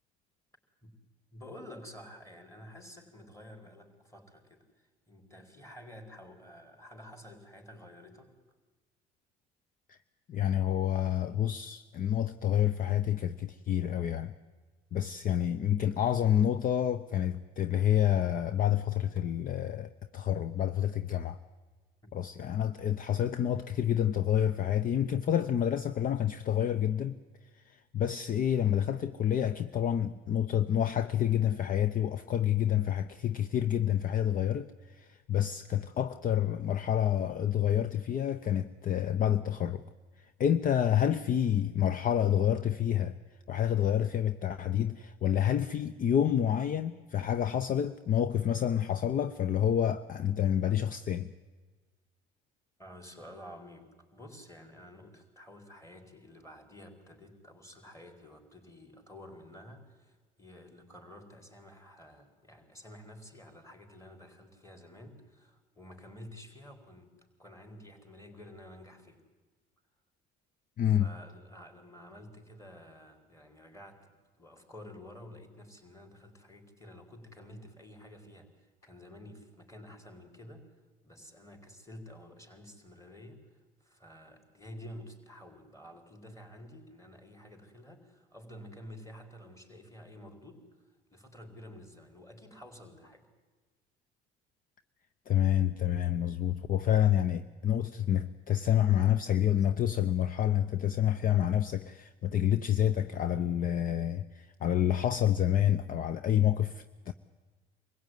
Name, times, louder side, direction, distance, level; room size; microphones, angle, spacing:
voice 1, 1.3-8.3 22.0-22.1 52.8-69.2 70.9-80.8 81.0-93.3, left 1 dB, 15° left, 4.5 m, -51 dB
voice 2, 10.3-14.3 14.9-21.4 22.1-27.2 27.5-39.8 40.2-43.2 43.5-51.3 70.8-71.1 95.3-107.1, left 10 dB, 45° left, 0.7 m, -28 dB
24.5 x 16.0 x 9.4 m
supercardioid pair, 80°, 20 cm